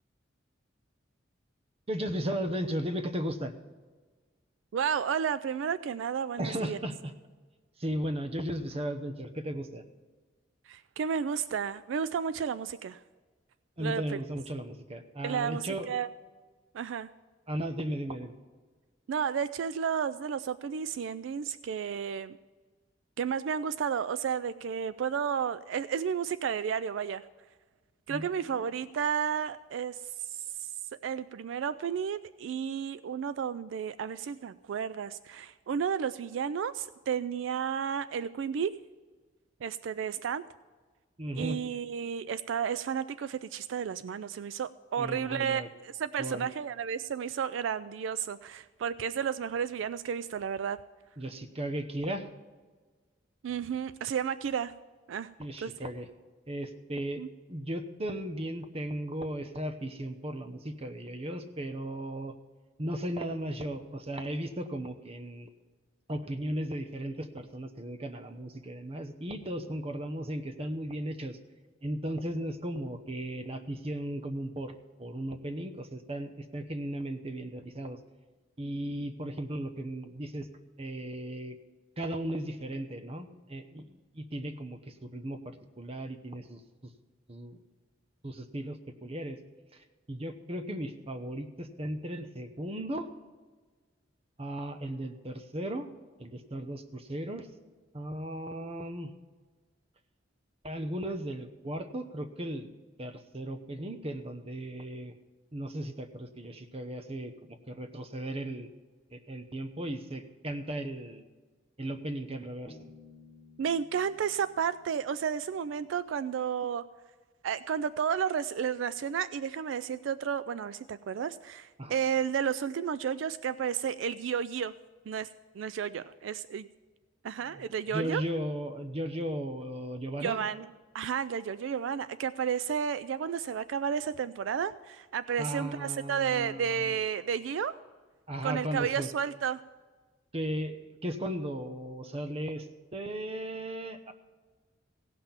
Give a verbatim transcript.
Chucho's Bizarre Adventure, dime qué te gusta. Wow, hola, primero que nada, buenos días. Sí, bueno, Jojo's Bizarre Adventure, ¿qué te gusta? ¿Qué me gusta? Me gusta mucho la música. A mí Lo también me gusta mucho feliz. la música. Ah, La de hecho, música, ajá. Ana, dime, dime, dime. No, de hecho es los de los openings y endings que, que más me han gustado. O sea, de que puedo. Es, es mi música de diario, vaya. Creo que mi favorita es el primer opening y uno donde, a ver si me acuerdas, uno de los villanos tenía el Queen Bee, este de Stand. Ujú, Y está, es fanático y fetichista de las manos. Se me hizo horrible ujú, ese personaje y a la vez se me hizo grandioso, porque es de los mejores villanos que he visto, la verdad. Yoshikage Kira. Ujú, se llama Kira. Ah, entonces, Yoshikage. Este, yo también tengo esta afición por la música de yoyos, pero no soy nada más yo. O sea, he visto como que en opiniones de diferentes personas que se dedican a la música y demás, y todos concordamos en que están muy bien hechos. Entonces no es como que la afición común por, por un opening, o sea, están, están genuinamente bien realizados. Y por ejemplo, lo que dices, eh, cada uno es diferente, ¿no? Eh, y, y tiene como que su ritmo particular y tiene sus, sus, sus- sus estilos peculiares. Y yo creo que mi favorito está entre el segundo, ah, el del tercero, el de Stardust Crusaders, ah, algunas del cuarto, creo que el tercer opening, que en donde no sé si te acuerdas que Yoshikage hace como que retroceder el, el- el tiempo y se canta el, el opening en reversa. me encanta esa parte, o sea, de ese momento cuando, eh, cuando todo lo res- le relaciona, y déjame decirte otro, bueno, a ver si te acuerdas, Ajá. el de los últimos JoJo's que aparece el Gyo-Gyo, no es, no es JoJo, es, eh, ajá, el de JoJo. Giorgio, Giorgio Giovanna. Giovanni. Ajá, la Giorgio Giovanna, que aparece, ya cuando se va a acabar esa temporada, aparece un pedacito de, Ah, de, de Gio con ajá, el cuando cabello se, suelto. que, que es cuando sale este.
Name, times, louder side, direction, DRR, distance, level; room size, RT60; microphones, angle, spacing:
voice 1, 1.9-3.5 6.4-7.1 7.8-9.8 13.8-15.9 17.5-18.3 28.1-28.6 41.2-41.6 45.0-45.7 46.2-46.5 51.2-52.3 55.4-56.1 56.5-57.2 57.5-62.3 62.8-65.5 66.1-71.4 71.8-74.7 75.0-78.0 78.6-80.5 80.8-81.6 82.0-83.9 84.1-86.6 87.3-87.6 88.2-89.4 90.1-93.1 94.4-95.9 96.2-97.5 97.9-99.1 100.6-102.7 103.0-105.1 105.5-107.3 107.7-108.7 109.1-111.2 111.8-112.8 121.8-122.0 127.9-130.5 135.4-137.0 138.3-139.1 140.3-140.8 141.0-142.7 142.9-144.1, right 1 dB, 30° right, 8 dB, 0.9 m, -36 dB
voice 2, 4.7-6.8 10.7-13.0 13.8-14.2 15.2-16.1 16.7-17.1 19.1-22.4 23.2-27.2 28.1-30.0 30.3-30.4 31.0-38.8 39.6-40.4 41.4-50.8 53.4-54.7 55.1-55.3 55.6-55.7 57.2-57.3 113.6-116.8 117.4-124.7 125.1-125.3 125.6-126.7 127.2-128.2 130.2-130.7 130.9-137.8 138.4-139.6, right 7 dB, 75° right, 15 dB, 0.3 m, -32 dB
Bass guitar, 112.7-116.2, left 3 dB, 20° left, 1.7 m, -57 dB
16.5 x 5.9 x 7.1 m, 1.4 s
head